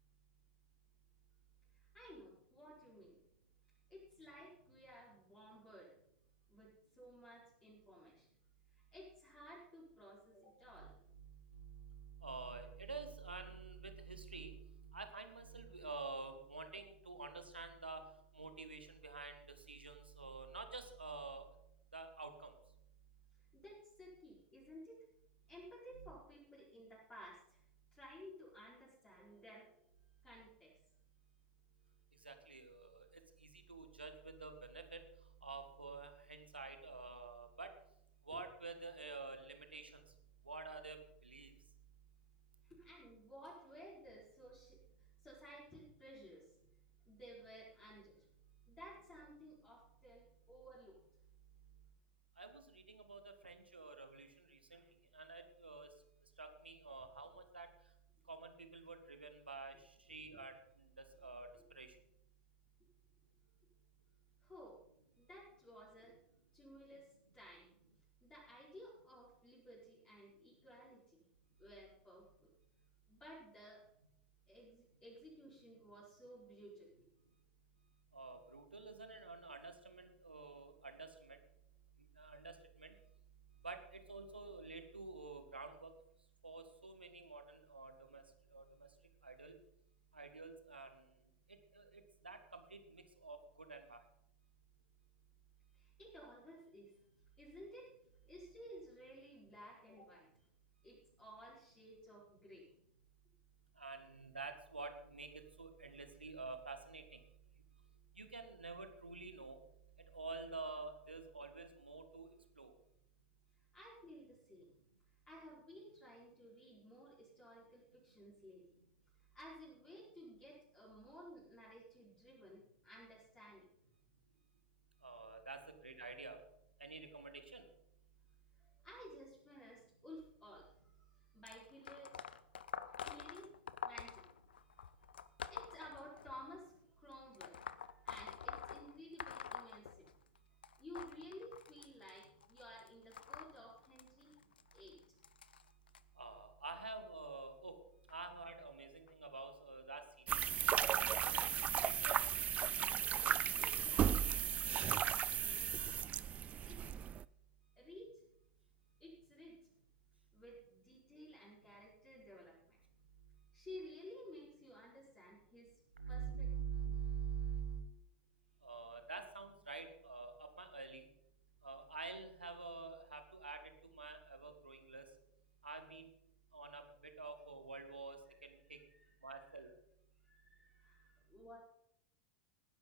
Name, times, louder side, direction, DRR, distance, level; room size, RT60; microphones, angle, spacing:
voice 1, 1.7-3.2 3.9-5.9 6.5-6.7 7.0-8.3 8.7-11.0 23.5-25.0 25.5-27.6 27.9-29.8 30.2-30.7 42.6-46.5 47.0-48.2 48.7-51.0 54.7-54.8 60.1-60.4 61.5-61.6 64.4-64.8 65.2-66.2 66.5-67.7 68.2-71.2 71.6-72.5 73.1-73.9 74.5-76.9 95.7-96.9 97.4-97.9 98.2-100.3 100.8-102.7 113.7-114.7 115.3-118.6 119.3-123.7 128.8-132.1 133.0-133.5 133.8-134.2 135.5-140.1 140.8-144.4 144.7-145.0 153.6-154.3 154.8-155.9 156.7-156.8 157.8-158.2 159.0-159.6 160.3-162.8 163.5-165.7 166.1-166.5 178.6-179.7 180.2-181.6, equal, 15° left, -6 dB, 4.7 m, -56 dB
voice 2, 11.1-18.1 18.3-21.5 21.9-22.5 25.9-26.1 32.2-33.1 33.4-35.0 35.4-37.7 38.2-40.0 40.4-41.0 41.2-41.5 52.4-54.8 55.1-55.9 56.4-57.7 58.3-59.8 60.1-61.5 61.7-61.9 78.1-81.4 82.2-82.9 83.6-85.9 86.4-88.2 88.5-88.9 89.2-89.5 90.1-91.0 91.7-94.0 103.8-107.2 108.2-109.6 110.1-112.3 112.6-112.7 125.0-126.4 126.8-127.7 146.2-147.8 148.1-150.4 151.0-151.4 151.8-152.3 166.0-167.8 168.6-171.1 171.6-175.0 175.6-176.1 176.5-178.8 179.2-179.7, right 4 dB, 85° right, 8 dB, 1.6 m, -48 dB
Throwing Pens, 131.5-136.6 137.3-140.4 140.6-146.0 146.8-147.0 148.1-148.2 149.1-149.2 149.9-150.0, left 8 dB, 70° left, 0.6 m, -48 dB
sound 1, 150.3-157.2, right 10 dB, 25° right, 0.4 m, -35 dB
19.0 x 10.5 x 3.9 m, 0.73 s
figure-of-eight pair, 85°, 6 cm